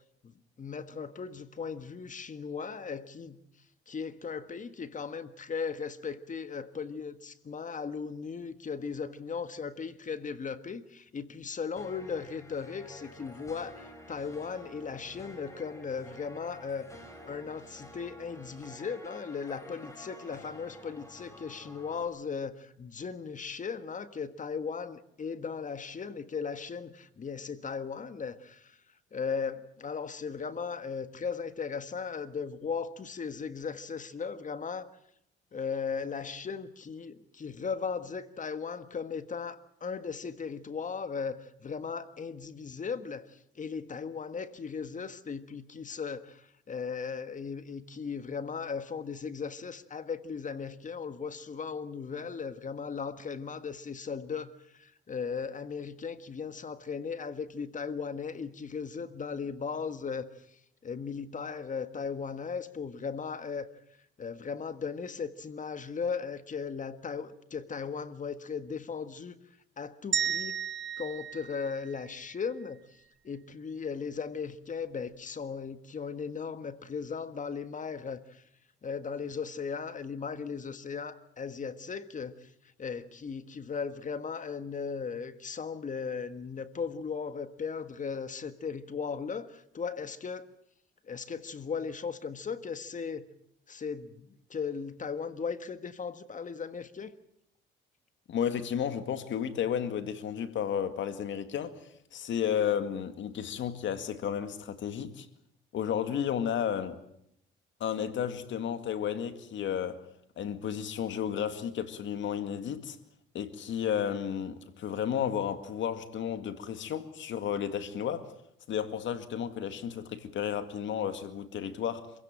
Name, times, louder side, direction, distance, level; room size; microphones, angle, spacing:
voice 1, 0.6-3.4 3.9-17.0 17.3-28.8 29.1-34.9 35.5-63.7 64.2-69.4 69.8-70.6 71.0-72.8 73.2-78.4 78.8-82.5 82.8-90.5 91.0-93.3 93.7-97.2, left 5 dB, 40° left, 1.6 m, -37 dB
sound 1, 11.8-22.0, left 1 dB, 15° left, 6.5 m, -50 dB
sound 2, 70.1-72.4, right 9 dB, 65° right, 1.2 m, -34 dB
voice 2, 98.3-101.7 102.1-105.3 105.7-107.0 107.8-110.0 110.4-113.0 113.3-118.3 118.7-122.1, left 8 dB, 70° left, 2.1 m, -32 dB
27.0 x 16.5 x 8.9 m
cardioid pair, 90°, 20 cm